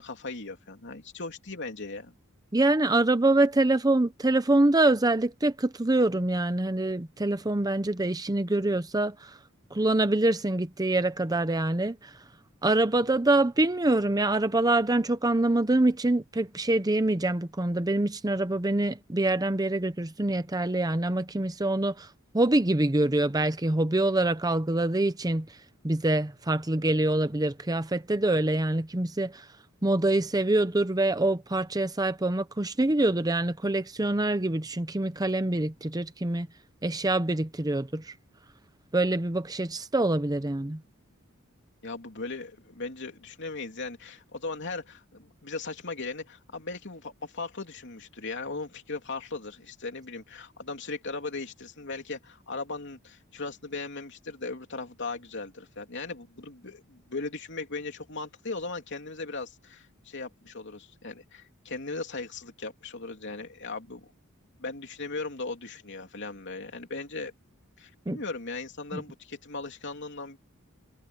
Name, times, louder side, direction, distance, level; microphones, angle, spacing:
voice 1, 0.0-2.1 41.8-64.1 64.6-67.3 67.8-70.4, left 3 dB, 60° left, 3.2 m, -38 dB
voice 2, 2.5-9.3 9.7-12.1 12.6-22.1 22.3-25.5 25.8-29.5 29.8-36.5 36.8-38.1 38.9-40.8 68.1-68.2 68.9-69.0, right 2 dB, 20° right, 0.8 m, -25 dB
head